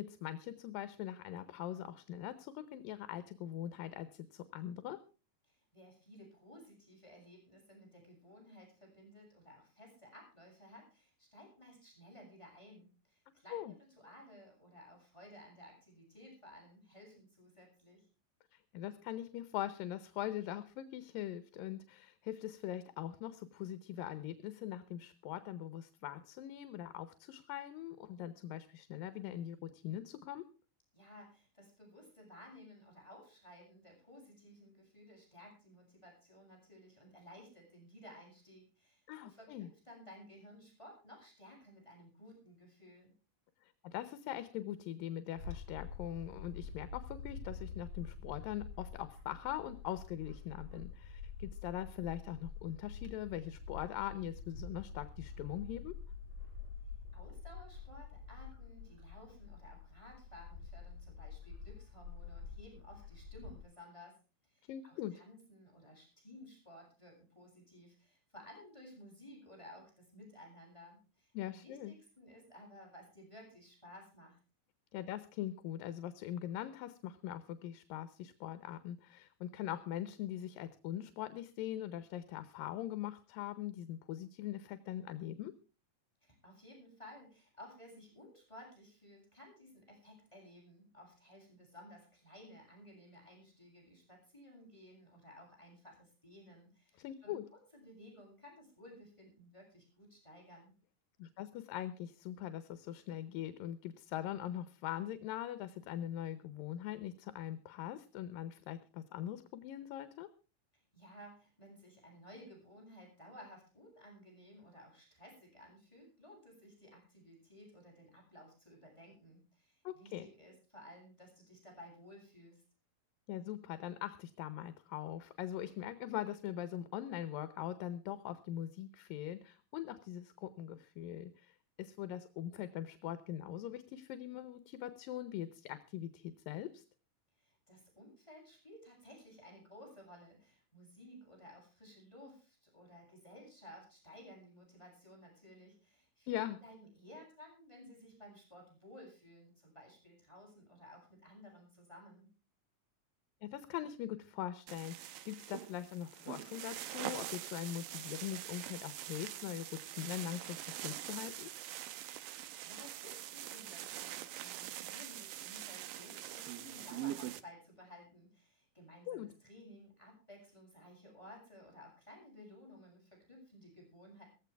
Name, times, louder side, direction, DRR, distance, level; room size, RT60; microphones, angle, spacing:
voice 1, 0.0-5.0 13.5-13.7 18.5-30.4 39.1-39.7 43.6-55.9 64.7-65.2 71.3-72.0 74.9-85.5 97.0-97.4 101.2-110.3 119.8-120.3 123.3-136.8 146.3-146.6 153.4-161.5 169.1-169.3, left 12 dB, 80° left, 12 dB, 2.6 m, -42 dB
voice 2, 5.5-18.1 30.9-43.1 57.1-64.2 64.4-74.4 86.2-100.7 110.7-122.6 137.4-152.3 162.5-174.2, left 1 dB, 10° left, 0 dB, 7.6 m, -56 dB
Bird / Wind, 45.4-63.6, left 5 dB, 35° right, 4.9 m, -47 dB
sound 1, 154.7-167.4, right 13 dB, 80° right, 2.6 m, -44 dB
17.5 x 15.5 x 3.5 m, 0.35 s
omnidirectional pair, 4.0 m